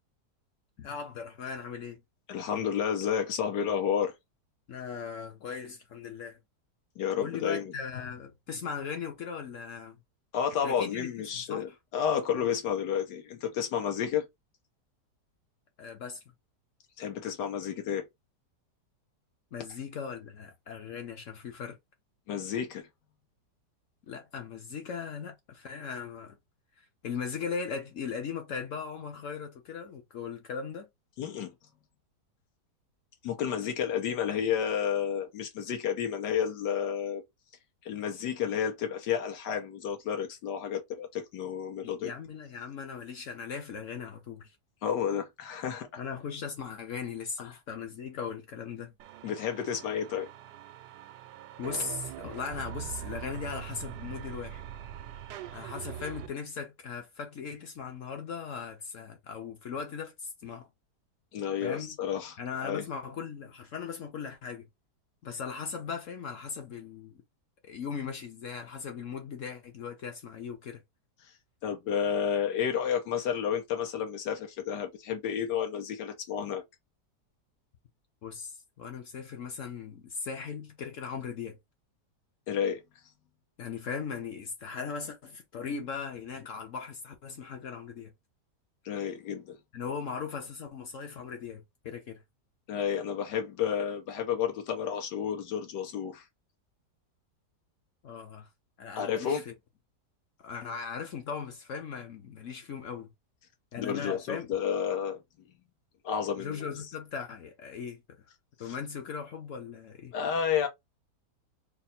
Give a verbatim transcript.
يا عبد الرحمن عامل ايه؟ الحمد لله. ازيك يا صاحبي؟ ايه الاخبار؟ انا كويس الحمد لله. يا قول رب لي بقى انت، دايما. بتسمع اغاني وكده ولا؟ اه انت طبعا، اكيد يعني مين بتسمع مش صح؟ اه كله بيسمع دلوقتي. انت بتسمع مزيكا؟ أه بسمع. تحب تسمع مزيكا ايه؟ مزيكا ولا اغاني عشان في فرق؟ مزيكا. لا مزيكا، لا فاهم. المزيكا اللي هي القد- القديمه بتاعت بقى عمر خيرت وكده والك- والكلام ده. م-م. ممكن المزيكا القديمه اللي هي مش مزيكا قديمه، اللي هي ال- المزيكا اللي هي بتبقى فيها الحان وزود ليركس، اللي هو حاجات تبقى تكنو يا عم ميلوديك. لا يا عم، انا ماليش، انا ليا في الاغاني على طول. هو ده. انا هخش اسمع اغاني لسه مش بتاع مزيكا والكلام ده. بتحب تسمع ايه طيب؟ بص والله انا بص الاغاني دي على حسب مود الواحد. على حسب فاهم انت نفسك هفك لي ايه تسمع النهارده هتس... او في الوقت ده تسمعه. لا يا فاهم. الصراحه انا انا اي. بسمع كل حرفيا، انا بسمع كل حاجه. بس على حسب بقى فاهم، على حسب ال... يومي ماشي ازاي، على حسب المود بتاعي دلوقتي اسمع ايه وكده. طب آه، ايه رايك مثلا لو انت مثلا مسافر في دهب، بتحب ايه نوع المزيكا اللي هتسمعها هناك؟ بص وانا مسافر مثلا الساحل كده كده عمرو دياب. رايق. يعني فاهم، يعني استحاله مثلا في الطريق بقى هناك على البحر استحاله اسمع حاجه غير عمرو دياب. رايق جدا. يعني هو معروف اساسا بمصايف عمرو دياب كده كده. أي أنا بحب بحب برضه تامر عاشور، جورج وسوف. اه انا انا ماليش عارفه؟ في. انا عارفهم طبعا بس فاهم ما- ماليش فيهم قوي. يعني جورج انا وسوف فاهم. ده من أعظم جورج وسوف ده الناس. بتاع ايه؟ رومانسي وكده وحب ولا ايه؟ آه يعني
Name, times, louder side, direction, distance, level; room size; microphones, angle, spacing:
voice 1, 0.8-2.0 4.7-6.4 7.2-10.0 10.6-11.8 12.3-12.5 15.8-16.2 19.5-21.8 24.1-26.4 26.8-30.9 41.8-44.6 46.0-48.9 51.6-54.6 55.5-60.7 61.6-62.0 62.4-64.7 65.2-67.2 67.6-70.8 78.2-81.6 83.6-88.1 89.7-92.2 98.0-98.5 98.8-99.5 100.4-103.1 103.7-104.5 106.4-108.0 108.6-110.1, left 6 dB, 60° left, 0.9 m, -38 dB
voice 2, 2.3-4.1 7.0-7.7 10.3-14.2 17.0-18.1 22.3-22.9 31.2-31.5 33.2-37.2 37.8-42.1 44.8-45.9 49.2-50.3 61.3-62.8 71.6-76.6 82.5-82.8 88.8-89.6 92.7-96.2 98.9-99.4 103.8-105.2 106.0-106.7 110.1-110.7, left 8 dB, 90° left, 1.6 m, -31 dB
sound 1, 49.0-56.3, right 12 dB, 80° right, 1.2 m, -42 dB
4.1 x 2.1 x 4.2 m
omnidirectional pair, 1.8 m